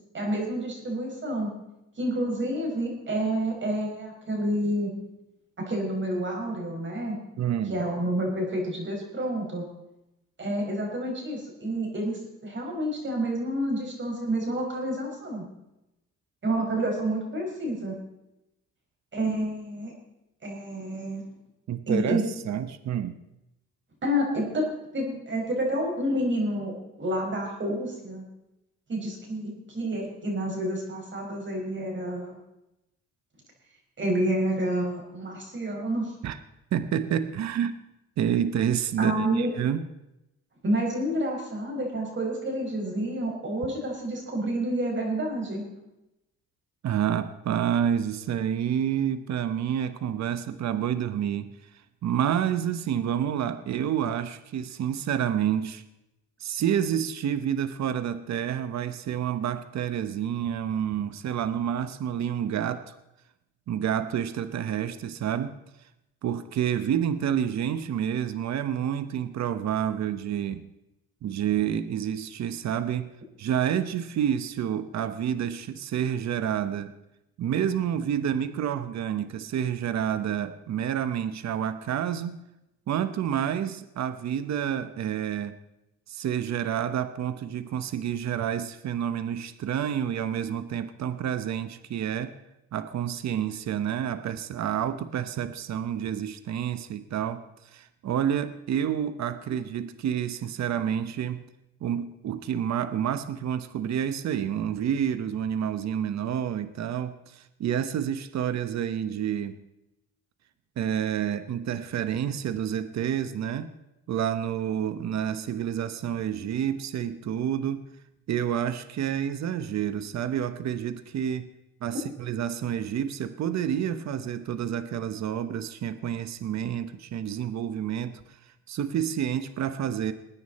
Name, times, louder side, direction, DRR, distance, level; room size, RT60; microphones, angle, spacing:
voice 1, 0.1-1.5 2.0-4.9 5.6-7.2 7.7-9.6 10.4-15.4 16.4-17.9 19.1-19.9 20.4-21.3 21.9-22.2 24.0-24.7 24.9-28.2 28.9-32.4 34.0-36.1 39.0-39.5 40.6-45.6, right 1 dB, 40° right, 0 dB, 5.6 m, -29 dB
voice 2, 7.4-7.8 21.7-23.2 36.2-36.4 36.7-37.8 38.2-39.8 46.8-51.5 52.0-55.8 56.4-63.0 63.7-65.6 66.2-70.6 71.2-73.1 73.4-76.9 77.4-82.4 82.9-85.6 86.1-92.3 92.7-97.4 97.7-101.4 101.8-109.6 110.8-113.7 114.1-117.9 118.3-121.5 121.8-128.4 128.7-130.1, right 9 dB, 65° right, 12 dB, 1.0 m, -29 dB
20.5 x 9.3 x 4.2 m, 0.90 s
cardioid pair, 90°, 30 cm